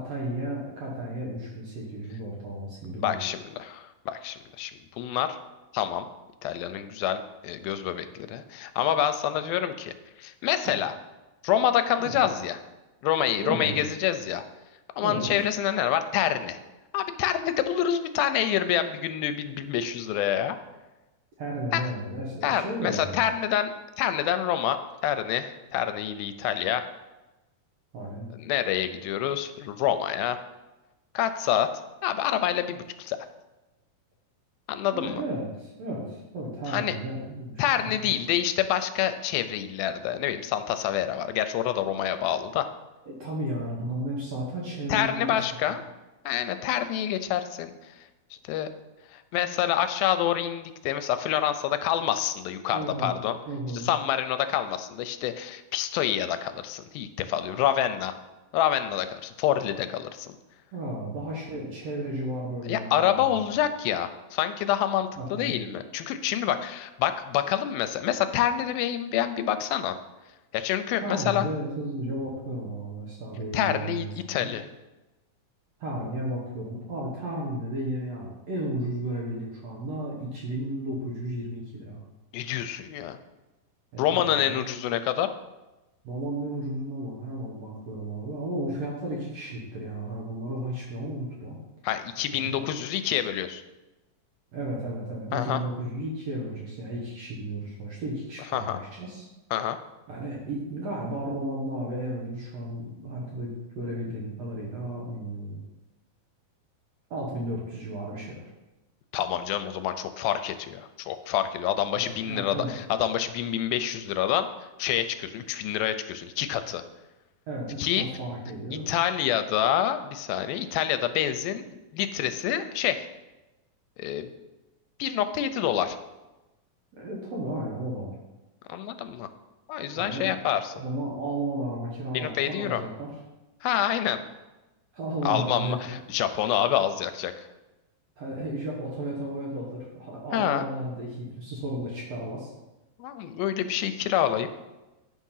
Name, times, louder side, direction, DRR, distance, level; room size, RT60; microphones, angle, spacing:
voice 1, 0.0-3.2 10.7-10.8 12.0-12.2 13.4-13.8 15.0-15.3 21.4-23.3 27.9-28.3 34.9-37.9 43.0-45.5 49.3-49.6 52.7-53.1 53.5-53.9 60.7-63.3 65.2-65.6 71.0-74.5 75.8-82.0 83.9-84.6 86.0-91.6 92.3-92.6 94.5-99.2 100.1-105.6 107.1-108.4 112.0-112.7 117.5-118.9 127.0-128.1 130.0-130.3 130.7-133.1 134.9-135.8 138.2-142.5, right 1 dB, 65° right, -3 dB, 1.8 m, -33 dB
voice 2, 2.9-4.7 5.0-5.4 5.7-6.1 6.4-9.9 10.2-10.9 11.4-12.6 13.0-14.4 15.0-16.6 16.9-20.6 21.7-21.8 22.4-23.7 24.0-26.9 28.4-30.4 31.2-31.7 32.0-33.2 34.7-35.2 36.7-37.0 37.6-42.7 44.9-45.8 46.3-47.9 48.5-48.7 49.1-53.4 53.7-58.2 58.5-60.3 62.7-70.0 70.5-71.5 73.5-74.7 82.3-83.2 84.0-85.3 91.8-93.6 95.3-95.6 98.5-98.8 99.5-99.8 109.1-114.5 114.8-116.8 117.8-118.1 118.9-121.7 121.9-123.1 124.0-124.3 125.0-126.0 128.7-129.3 129.7-130.7 132.1-132.8 133.6-134.2 135.3-137.3 140.3-140.6 143.0-144.5, left 11 dB, 85° left, 10 dB, 2.3 m, -27 dB
9.3 x 3.6 x 5.6 m, 1.0 s
omnidirectional pair, 4.2 m